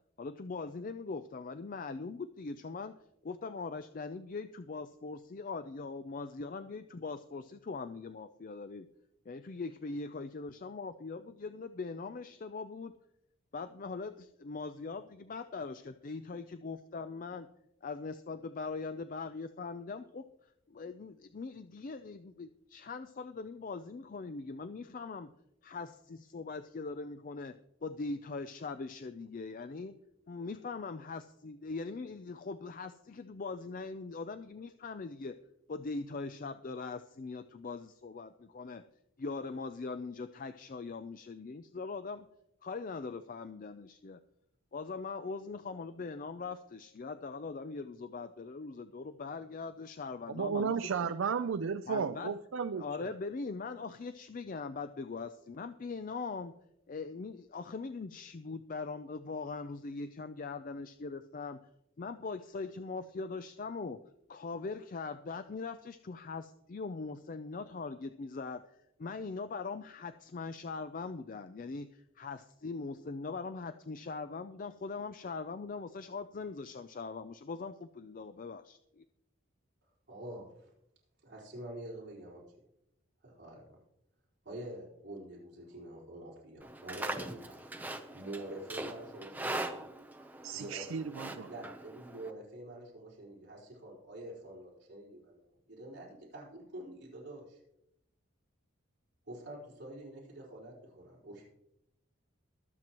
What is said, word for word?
حالا تو بازی نمیگفتم ولی معلوم بود دیگه، چون من گفتم آرش دنی بیای تو بازپرسی، آریا و مازیارم بیای تو بازپرسی، تو هم دیگه مافیا دارید. یعنی تو یک به یک هایی که داشتم مافیا بود، یه دونه بهنام اشتباه بود. بعد حالا مازیار دیگه بعد براش کرد دیتایی که گفتم من از نسبت به براینده بقیه فهمیدم. خب دیگه چند سال داریم بازی میکنیم دیگه، من میفهمم هستی صحبتی که داره میکنه با دیتای شبشه دیگه، یعنی میفهمم هستی، یعنی خب هستی که تو بازی نه آدم دیگه میفهمه دیگه با دیتای شب داره هستی میاد تو بازی صحبت میکنه، یار مازیار اینجا تک شایان میشه دیگه، این چیزا رو آدم کاری نداره فهمیدنش. بازم من عذر میخوام، حالا بهنام رفتش یا حداقل آدم یه روزو بعد بره روز دو رو برگرده شهروند. بابا اونم شهروند بود عرفان، گفتم. آره ببین من آخه یه چی بگم بعد بگو هستی، من بهنام آخه میدونی چی بود برام واقعا روز یکم گردنش گرفتم، من باکسایی که مافیا داشتم و کاور کرد، بعد میرفتش تو هستی و محسنینا تارگت میزد، من اینا برام حتما شهروند بودن، یعنی هستی محسنینا برام حتمی شهروند بودن، خودم هم شهروند بودم، واسهش آدز نمیذاشتم شهروند باشه. بازم خوب بودید آقا، ببخشید آقا. هستی من یه دقیقه بگم آجی، آیه گنده گوز تیم مافیا معرفه سیکشتیر بازه معرفه من شما شنیدی هستی خان، آیه عرفان شنیدی من یه دقیقه نه دیگه قبول کن دیگه داداش، گفتم تو ساید اینا که دخالت میکنم. اوکی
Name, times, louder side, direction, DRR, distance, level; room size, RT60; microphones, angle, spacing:
voice 1, 0.2-2.9 3.2-8.9 9.3-12.9 13.5-17.5 17.8-20.2 20.7-25.3 25.6-27.5 27.8-30.0 30.3-35.4 35.7-38.8 39.2-42.3 42.6-44.2 44.7-51.2 51.9-52.3 52.8-56.5 56.9-61.6 62.0-64.0 64.3-79.1, left 4 dB, 40° left, 10 dB, 0.4 m, -41 dB
voice 2, 50.3-53.1 90.4-91.5, right 6 dB, 75° right, 10 dB, 0.4 m, -34 dB
voice 3, 80.1-80.5 81.2-82.4 83.2-83.8 84.4-87.6 87.9-89.9 90.5-90.8 91.5-97.6 99.3-101.5, right 1 dB, 55° right, -5 dB, 4.5 m, -46 dB
Livestock farm animals working animals, 86.6-92.3, right 2 dB, 10° right, 0.6 m, -41 dB
23.0 x 7.7 x 3.0 m, 0.81 s
head